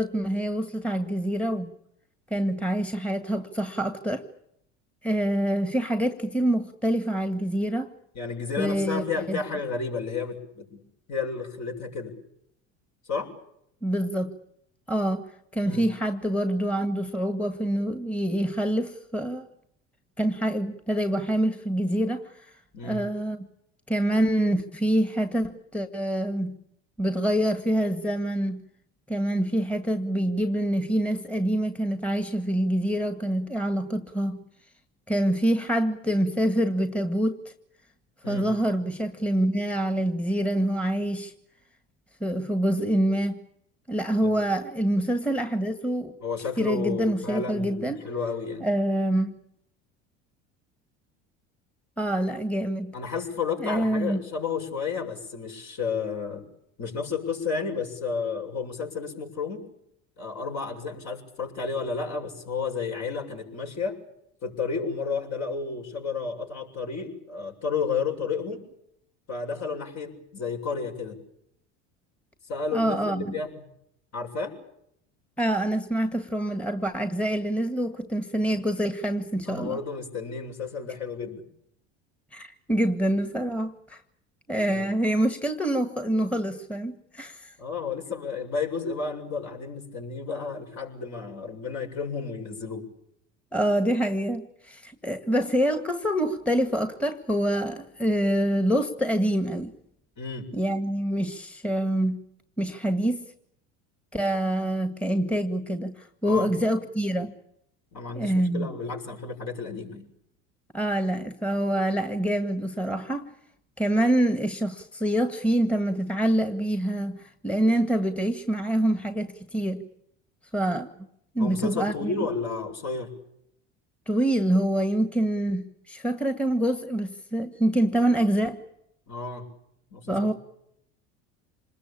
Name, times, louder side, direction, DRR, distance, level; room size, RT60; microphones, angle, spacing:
voice 1, 0.0-1.7 2.3-4.2 5.0-7.9 8.6-9.4 13.8-14.3 14.9-15.3 15.5-19.5 20.2-22.5 22.8-23.4 23.9-26.6 27.0-28.6 29.1-34.4 35.1-37.5 38.3-41.3 42.2-43.4 43.9-46.1 46.6-48.0 48.6-49.4 52.0-52.9 53.6-54.2 72.7-73.3 75.4-79.8 81.2-81.3 82.3-84.0 84.5-87.5 93.5-99.7 100.5-102.2 102.6-103.3 104.1-107.3 108.2-108.7 110.7-113.3 113.8-119.9 120.5-120.9 121.4-122.3 124.1-128.6 130.1-130.3, right 1 dB, 5° left, 8 dB, 1.9 m, -26 dB
voice 2, 8.2-10.8 11.1-12.1 13.1-13.3 15.6-15.8 22.7-23.0 38.2-38.5 44.2-44.3 46.2-48.7 52.9-56.4 56.8-59.6 60.2-64.0 64.4-68.6 69.3-71.2 72.5-73.5 74.1-74.5 79.5-81.4 84.6-84.9 87.6-92.9 100.2-100.5 106.2-106.5 107.9-110.1 121.4-123.1 129.1-129.5 129.9-130.3, left 5 dB, 50° left, 2 dB, 7.3 m, -32 dB
27.0 x 20.5 x 8.7 m, 0.76 s
hypercardioid pair, 80°, 36 cm